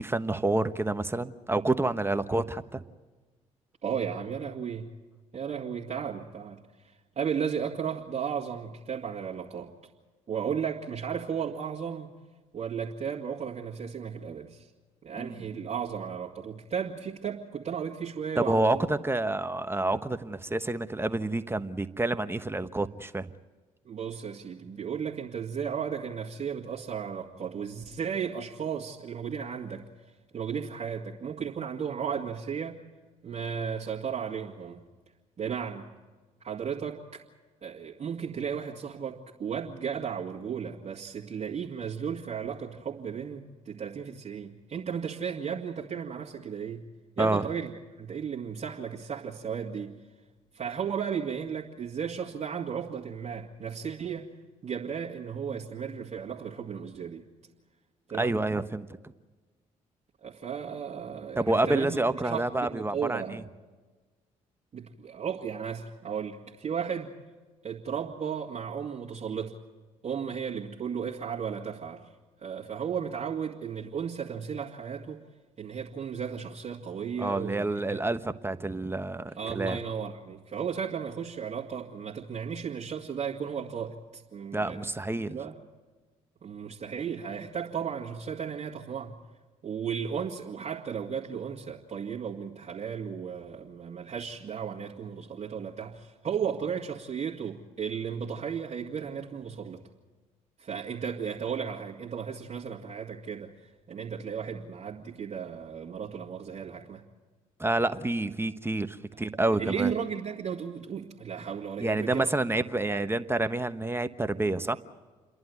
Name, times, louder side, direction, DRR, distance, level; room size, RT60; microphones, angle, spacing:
voice 1, 0.0-2.8 15.2-15.5 18.4-23.3 47.2-47.5 58.2-58.8 61.4-63.4 77.2-79.8 84.5-85.4 107.6-109.9 111.8-114.8, right 2 dB, 15° right, 10 dB, 1.1 m, -28 dB
voice 2, 3.8-4.9 5.3-9.7 10.3-12.1 12.5-14.7 15.0-18.9 23.8-29.9 30.3-32.8 33.2-34.8 35.4-35.9 36.4-37.2 37.6-46.9 47.2-47.7 48.0-49.9 50.5-54.3 54.6-57.2 58.1-58.4 60.2-63.5 64.7-67.1 67.6-69.6 70.0-72.1 72.4-75.2 75.6-78.0 79.4-84.8 85.1-85.6 86.4-89.2 89.6-99.8 100.6-107.0 109.4-112.3 112.7-113.1, right 7 dB, 45° right, -5 dB, 2.2 m, -35 dB
29.5 x 11.0 x 9.6 m, 1.3 s
hypercardioid pair, 50°, 16 cm